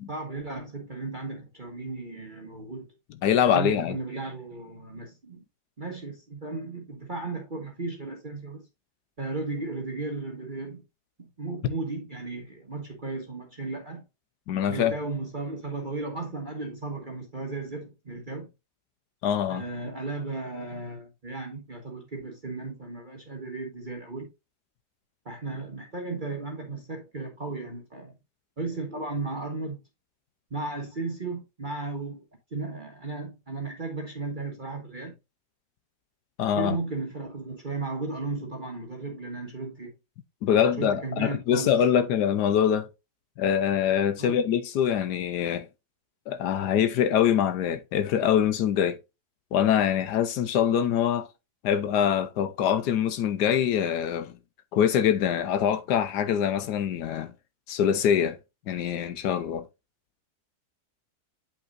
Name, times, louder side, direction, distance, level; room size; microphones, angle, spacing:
voice 1, 0.1-2.9 3.5-5.4 5.8-8.6 9.2-10.8 11.2-14.0 14.7-18.5 19.5-24.3 25.2-28.1 28.6-29.8 30.5-32.2 32.5-35.1 36.6-39.9 40.5-42.1 44.2-44.4, right 3 dB, 30° right, 1.5 m, -35 dB
voice 2, 3.2-4.0 14.5-15.0 19.2-19.6 36.4-36.8 40.4-42.9 43.4-45.7 46.3-49.0 49.5-51.3 51.6-54.3 54.7-57.3 57.7-58.4 58.7-59.7, left 9 dB, 85° left, 1.3 m, -24 dB
8.7 x 5.8 x 2.6 m
omnidirectional pair, 1.7 m